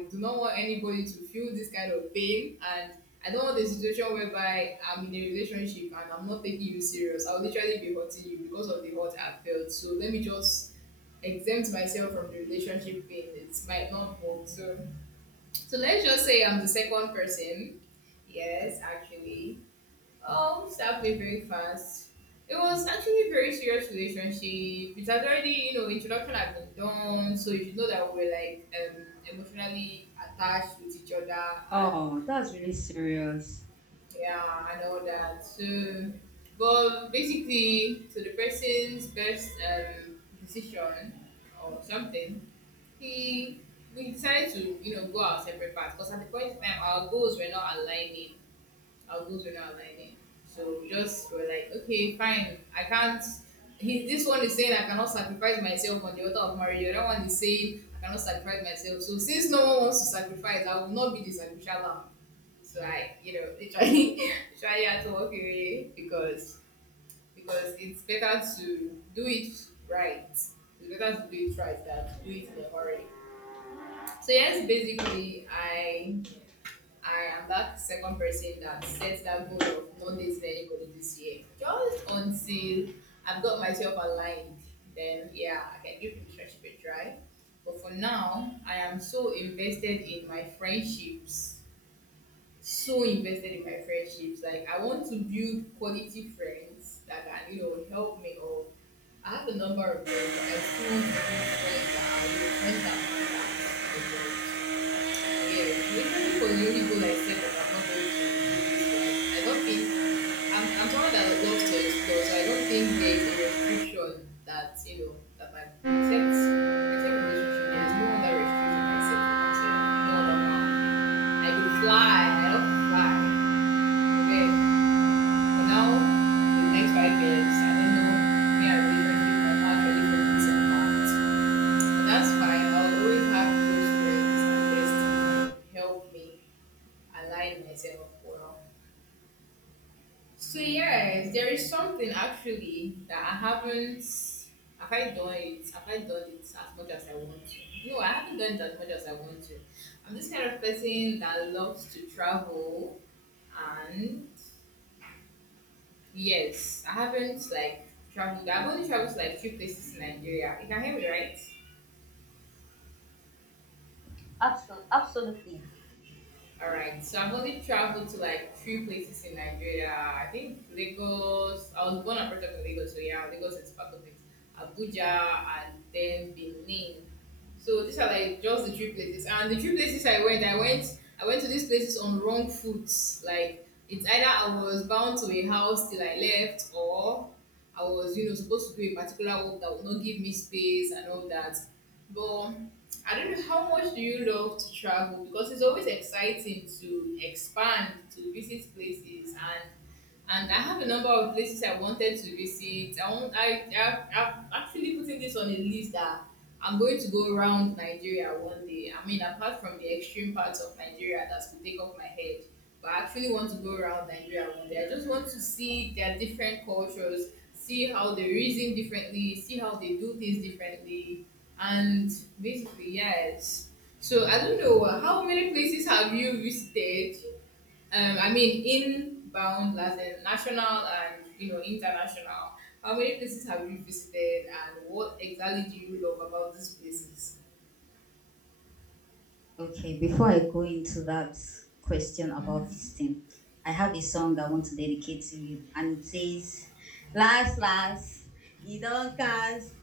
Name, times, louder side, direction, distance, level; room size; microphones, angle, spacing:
voice 1, 0.0-10.7 11.2-15.1 15.5-17.7 18.3-19.6 20.2-22.0 22.5-31.9 34.1-40.1 40.4-42.5 43.0-48.3 49.1-50.2 50.5-62.1 62.7-66.6 67.5-70.3 70.8-73.0 74.2-76.7 77.0-79.8 80.1-84.6 85.0-86.6 86.8-87.2 87.7-91.6 92.6-96.8 97.1-98.7 99.2-104.5 105.1-110.0 110.5-116.5 116.9-123.4 124.1-124.7 125.6-126.2 126.5-128.2 128.5-136.4 137.1-138.7 140.4-144.5 144.8-152.9 153.5-154.5 155.0-155.2 156.1-161.7 165.7-174.1 174.5-177.1 177.5-187.3 187.7-191.6 192.1-192.7 193.0-199.7 200.3-206.3 206.6-212.4 212.8-217.3 217.7-221.2 221.6-223.7 224.0-227.4 227.9-237.3 242.4-242.9 247.0-247.2 248.6-248.8, right 1 dB, 45° right, 1.3 m, -31 dB
voice 2, 31.7-33.6 72.2-72.6 72.9-74.3 75.0-75.1 78.8-79.1 79.6-79.7 164.4-165.6 239.6-241.6 241.9-243.2 243.6-248.0 248.6-249.6, right 1 dB, 5° right, 1.8 m, -30 dB
sound 1, 100.1-113.9, right 5 dB, 60° right, 0.8 m, -30 dB
sound 2, 115.8-135.5, right 5 dB, 80° right, 2.8 m, -24 dB
12.0 x 6.4 x 2.4 m
head